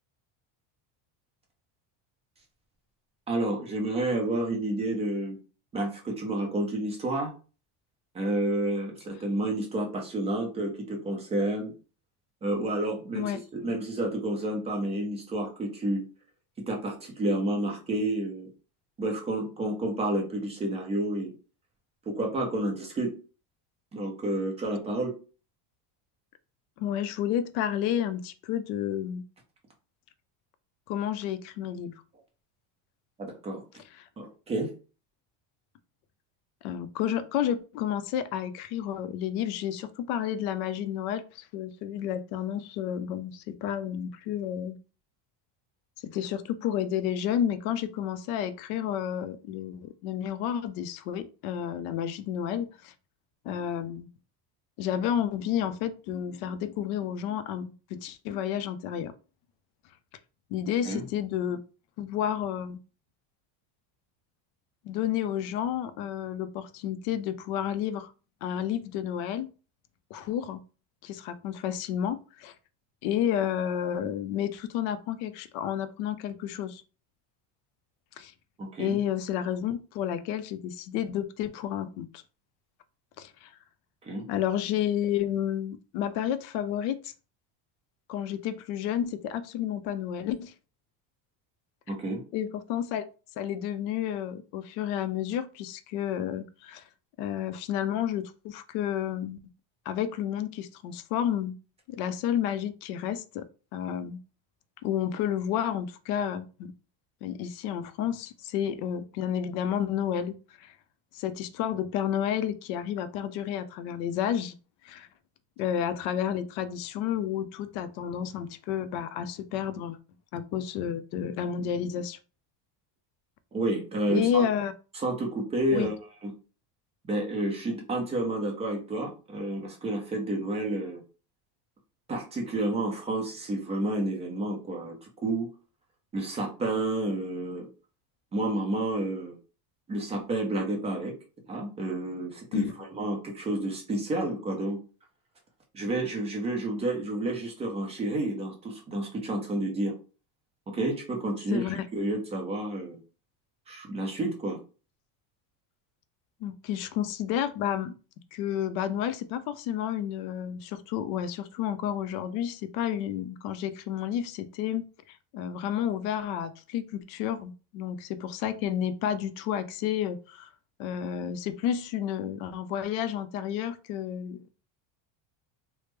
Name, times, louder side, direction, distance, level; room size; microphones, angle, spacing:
voice 1, 3.3-5.4 5.7-7.3 8.1-11.7 12.4-16.0 16.7-18.5 19.0-21.3 22.1-23.2 23.9-25.2 33.2-33.6 34.2-34.7 60.8-61.1 78.6-79.0 84.0-84.2 91.9-92.2 123.5-124.4 124.9-125.9 126.2-126.3 127.1-131.0 132.1-135.5 136.1-137.7 138.3-139.4 139.9-141.1 141.5-142.7 142.9-144.8 145.7-149.9 150.7-151.6 151.9-153.0 153.7-154.6, right 1 dB, 15° right, 0.4 m, -30 dB
voice 2, 26.8-29.2 30.9-32.0 36.6-44.8 46.0-52.9 53.4-54.1 54.8-59.1 60.5-61.6 62.0-62.8 64.8-68.1 68.4-69.5 70.1-70.6 71.0-72.5 73.0-76.8 78.2-78.3 78.8-82.2 83.2-83.5 84.3-87.1 88.1-90.5 92.3-93.0 93.4-96.8 97.2-99.4 99.9-101.5 101.9-104.2 104.8-106.7 107.2-110.7 111.1-114.5 114.8-115.1 115.6-120.0 120.3-122.2 124.1-124.7 125.7-125.9 142.5-142.7 151.5-151.8 156.4-157.9 158.3-170.5 170.8-174.5, left 10 dB, 60° left, 0.5 m, -31 dB
3.2 x 2.0 x 3.2 m
cardioid pair, 160°, 49 cm